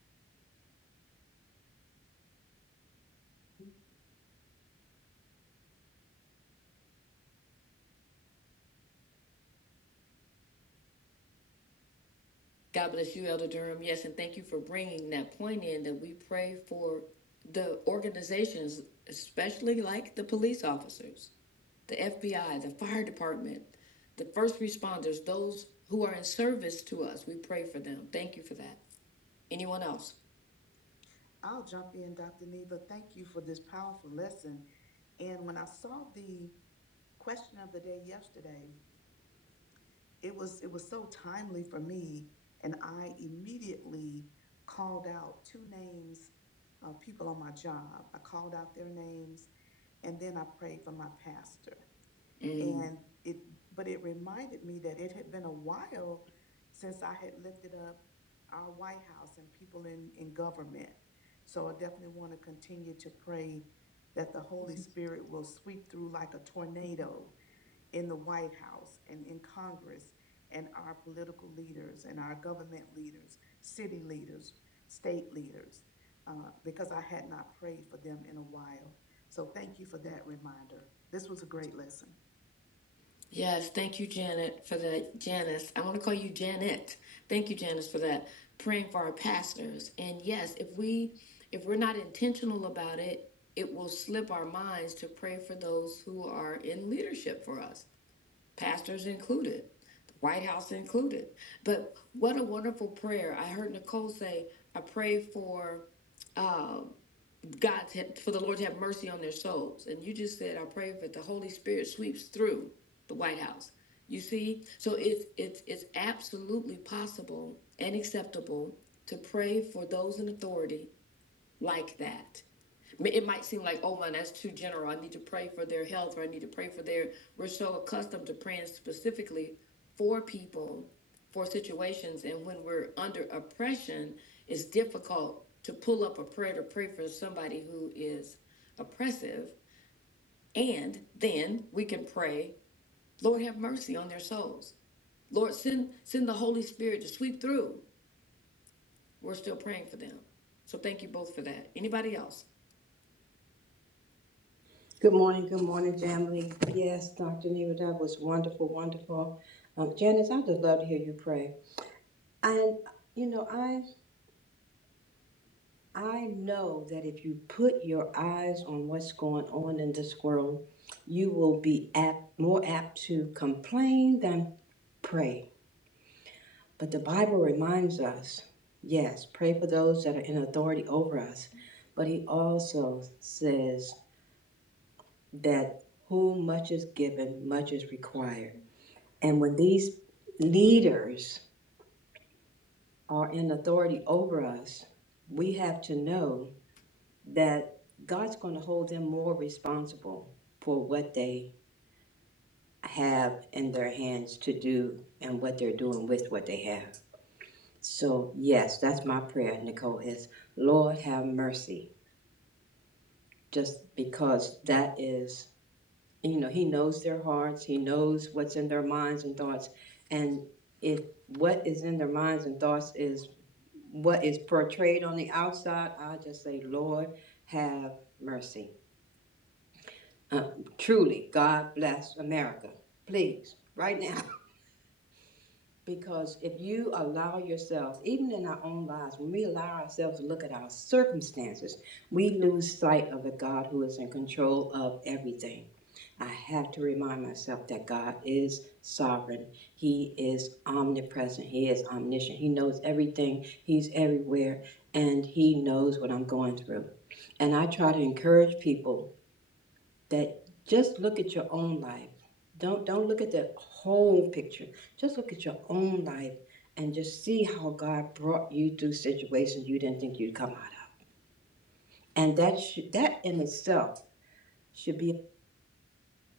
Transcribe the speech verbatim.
God bless you, Elder Durham. Yes, and thank you for bringing that point in, that we pray for the organizations, especially like the police officers, the F B I, the fire department, the first responders, those who are in service to us. We pray for them. Thank you for that. Anyone else? I'll jump in, Doctor Neva. Thank you for this powerful lesson. And when I saw the question of the day yesterday, it was it was so timely for me. And I immediately called out two names of people on my job. I called out their names, and then I prayed for my pastor. Mm. And it, but it reminded me that it had been a while since I had lifted up our White House and people in, in government. So I definitely want to continue to pray that the Holy Spirit will sweep through like a tornado in the White House and in Congress, and our political leaders and our government leaders, city leaders, state leaders, uh, because I had not prayed for them in a while. So thank you for that reminder. This was a great lesson. Yes, thank you, Janet, for that. Janice, I want to call you Janet. Thank you, Janice, for that. Praying for our pastors. And yes, if we, if we're not intentional about it, it will slip our minds to pray for those who are in leadership for us, pastors included. White House included. But what a wonderful prayer. I heard Nicole say, I pray for uh, God, to, for the Lord to have mercy on their souls. And you just said, I pray that the Holy Spirit sweeps through the White House. You see? So it's, it's, it's absolutely possible and acceptable to pray for those in authority like that. It might seem like, oh man, that's too general. I need to pray for their health, or I need to pray for their, we're so accustomed to praying specifically for people, for situations, and when we're under oppression, it's difficult to pull up a prayer to pray for somebody who is oppressive. And then we can pray, Lord, have mercy on their souls. Lord, send, send the Holy Spirit to sweep through. We're still praying for them. So thank you both for that. Anybody else? Good morning, good morning, family. Yes, Doctor Neva, that was wonderful, wonderful. Um, Janice, I'd just love to hear you pray. And, you know, I I know that if you put your eyes on what's going on in this world, you will be apt, more apt to complain than pray. But the Bible reminds us, yes, pray for those that are in authority over us. But he also says that whom much is given, much is required. And when these leaders are in authority over us, we have to know that God's going to hold them more responsible for what they have in their hands to do and what they're doing with what they have. So, yes, that's my prayer, Nicole, is Lord, have mercy. Just because that is, you know, he knows their hearts. He knows what's in their minds and thoughts. And if what is in their minds and thoughts is what is portrayed on the outside, I just say, Lord, have mercy. Uh, truly, God bless America. Please, right now. Because if you allow yourself, even in our own lives, when we allow ourselves to look at our circumstances, we lose sight of the God who is in control of everything. I have to remind myself that God is sovereign. He is omnipresent. He is omniscient. He knows everything. He's everywhere. And he knows what I'm going through. And I try to encourage people that just look at your own life. Don't, don't look at the whole picture. Just look at your own life and just see how God brought you through situations you didn't think you'd come out of. And that, should, that in itself should be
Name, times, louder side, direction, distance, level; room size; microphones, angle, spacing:
voice 1, 12.7-17.0 17.4-21.3 21.9-23.9 24.2-28.8 29.5-30.1 52.4-52.9 83.3-93.2 93.6-97.8 98.6-105.8 106.3-106.9 107.4-112.7 113.1-113.7 114.1-118.7 119.1-120.9 121.6-122.3 122.8-129.5 130.0-130.9 131.3-135.3 135.6-138.3 138.8-139.5 140.5-142.5 143.2-144.7 145.3-147.8 149.2-150.2 150.7-152.4 181.5-181.6 188.5-188.7, left 2 dB, 45° left, 1.0 m, -35 dB
voice 2, 31.1-34.9 35.2-36.5 37.2-38.7 40.2-42.2 42.6-44.2 44.7-46.3 46.8-49.7 50.0-51.8 52.6-56.2 56.7-58.0 58.5-60.9 61.2-63.6 64.1-70.0 70.5-74.5 74.9-75.8 76.3-78.9 79.3-82.1, left 2 dB, 65° left, 1.5 m, -44 dB
voice 3, 155.0-161.9 162.4-162.7 163.2-163.9 165.9-170.6 170.9-172.1 172.4-174.5 175.0-175.4 176.2-176.4 176.8-178.4 178.8-183.9 185.4-185.7 186.1-188.5 189.2-189.9 190.4-191.4 193.1-194.9 195.3-196.5 197.2-197.6 198.0-200.2 200.6-201.4 202.8-206.9 207.8-211.8 213.5-215.4 216.2-220.4 220.8-221.0 221.3-223.3 223.8-227.1 227.5-227.9 228.2-228.7 229.8-232.7 233.1-234.4 235.9-245.6 246.0-248.6 248.8-259.0 260.1-260.3 260.7-262.1 262.6-266.3 266.8-270.9 272.2-273.9 274.7-275.1, right 1 dB, 50° right, 1.7 m, -30 dB
24.5 x 9.2 x 2.3 m
head